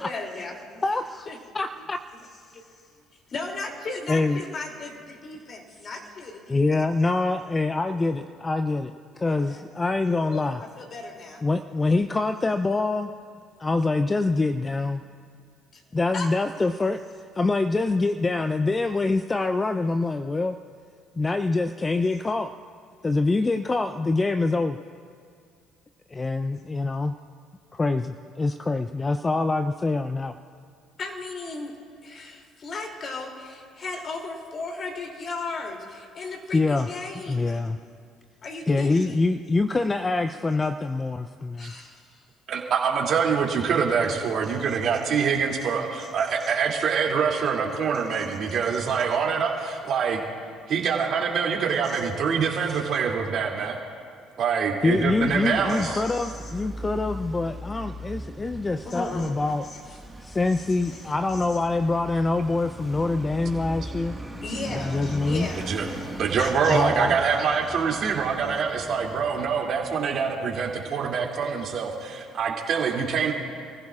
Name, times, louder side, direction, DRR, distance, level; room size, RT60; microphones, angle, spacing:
voice 1, 0.0-0.5 1.3-1.4 3.3-6.9 9.2-9.6 10.2-11.5 15.7-15.8 16.1-16.3 31.0-31.8 32.0-37.6 38.4-39.3 41.6-42.2 44.4-44.5 46.0-46.5 48.2-48.3 48.6-48.7 51.9-52.0 55.7-56.5 58.8-60.0 60.8-61.0 61.3-61.4 64.4-65.7 66.4-66.8, left 3 dB, 45° left, 1 dB, 2.9 m, -36 dB
voice 2, 0.8-1.3 1.5-2.0 4.1-4.4 6.5-10.6 11.4-13.1 13.6-15.0 15.9-17.0 17.4-20.6 21.2-22.6 23.0-24.8 26.1-27.2 27.7-30.4 36.5-36.9 37.3-37.8 38.7-41.7 52.7-53.0 54.8-59.6 60.2-64.1 64.7-65.5 66.7-67.2, left 3 dB, 25° left, 9 dB, 0.5 m, -25 dB
voice 3, 42.5-50.2 50.7-53.8 54.4-56.0 65.7-65.9 66.2-73.3, right 6 dB, 55° right, 0 dB, 2.6 m, -25 dB
Traffic noise roadway noise, 54.8-70.3, right 1 dB, 10° right, 1.7 m, -39 dB
29.0 x 15.5 x 2.5 m, 2.2 s
hypercardioid pair, 60°, 0 cm